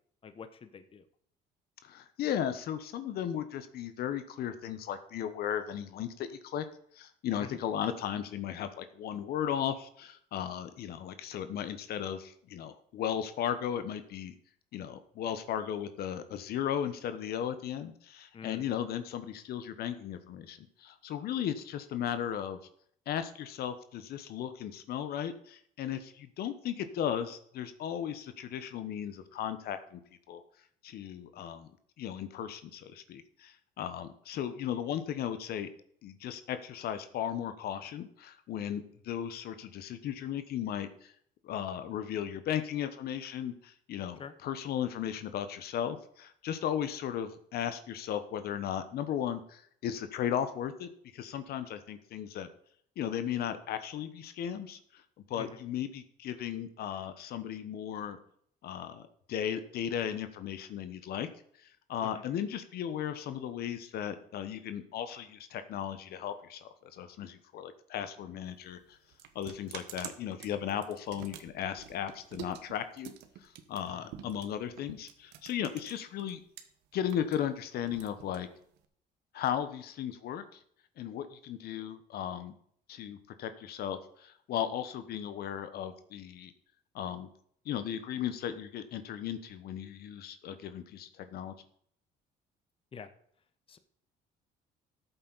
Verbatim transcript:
Like, what should they do? Yeah, so some of them would just be very clear things like be aware of any link that you click. You know, I think a lot of times they might have like one word off. Uh, you know, like so it might instead of, you know, Wells Fargo, it might be, you know, Wells Fargo with a, a zero instead of the O at the end. And, Mm, you know, then somebody steals your banking information. So really it's just a matter of ask yourself, does this look and smell right? And if you don't think it does, there's always the traditional means of contacting people to um, you know, in person, so to speak. Um, so, you know, the one thing I would say, you just exercise far more caution when those sorts of decisions you're making might uh, reveal your banking information, you know, sure. personal information about yourself. Just always sort of ask yourself whether or not, number one, is the trade-off worth it? Because sometimes I think things that, you know, they may not actually be scams, but Mhm. you may be giving uh, somebody more uh, da- data and information than you'd like. Uh, Mhm. And then just be aware of some of the ways that uh, you can also use technology to help yourself, as I was mentioning before, like the password manager, other things like that. You know, if you have an Apple phone, you can ask apps to not track you, uh, among other things. So, you know, it's just really getting a good understanding of like how these things work and what you can do um, to protect yourself while also being aware of the um, you know the agreements that you're get entering into when you use a given piece of technology. Yeah.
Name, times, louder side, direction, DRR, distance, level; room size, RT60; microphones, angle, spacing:
voice 1, 0.2-1.1 7.4-7.6 18.3-18.7 44.2-44.3 55.3-55.6 62.0-62.2 73.9-74.1 92.9-93.1 93.7-93.8, left 6 dB, 30° left, 10 dB, 0.9 m, -46 dB
voice 2, 1.8-6.6 6.9-14.3 14.7-22.6 23.1-30.0 30.3-30.4 30.8-31.7 32.0-35.7 36.0-41.1 41.4-52.5 53.0-54.8 55.3-58.2 58.6-59.0 59.3-61.3 61.9-68.8 69.3-73.1 73.4-76.4 76.9-78.5 79.3-80.6 81.0-82.5 82.9-86.5 86.9-87.3 87.6-91.5, left 9 dB, 70° left, 10 dB, 1.0 m, -36 dB
sound 1, 68.4-76.6 76.9-78.9, right 10 dB, 85° right, 1.2 m, -48 dB
13.5 x 8.0 x 4.1 m, 0.64 s
cardioid pair, 110°, 17 cm